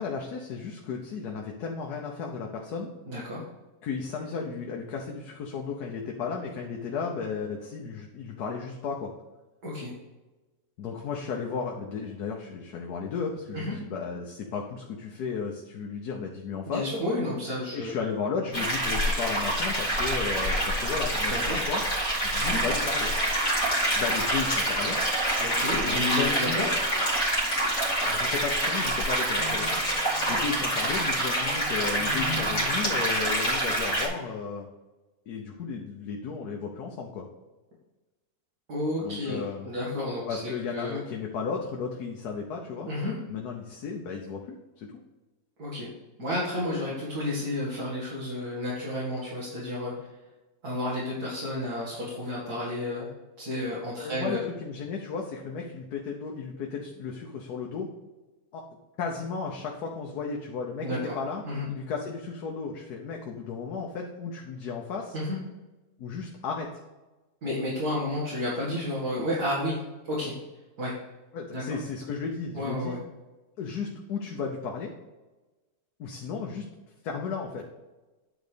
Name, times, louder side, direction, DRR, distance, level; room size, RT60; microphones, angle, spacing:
voice 1, 0.0-2.9 3.8-9.1 10.8-16.8 17.7-21.3 21.7-21.8 22.2-23.1 23.9-25.0 25.8-26.6 28.0-29.8 30.3-34.7 35.3-37.3 39.0-39.7 40.3-42.9 43.3-45.0 54.0-57.9 58.5-58.6 59.0-61.4 61.7-65.2 66.0-66.8 71.3-73.0 73.6-74.9 76.0-76.6 77.0-77.6, left 5 dB, 80° left, 0 dB, 1.4 m, -34 dB
voice 2, 3.1-3.4 9.6-9.9 13.5-13.7 16.7-18.0 21.3-21.6 22.4-22.6 25.4-26.7 38.7-40.4 40.7-41.0 42.9-43.1 45.6-45.9 46.2-50.1 50.6-53.1 53.4-54.4 60.8-61.1 61.5-61.6 65.1-65.4 67.4-69.8 70.1-70.3 70.8-70.9 71.5-71.6 72.5-73.0, left 1 dB, 75° right, -7 dB, 2.5 m, -31 dB
sound 1, 18.5-34.1, right 1 dB, 45° left, 2.5 m, -26 dB
9.5 x 4.0 x 5.1 m, 1.2 s
omnidirectional pair, 1.6 m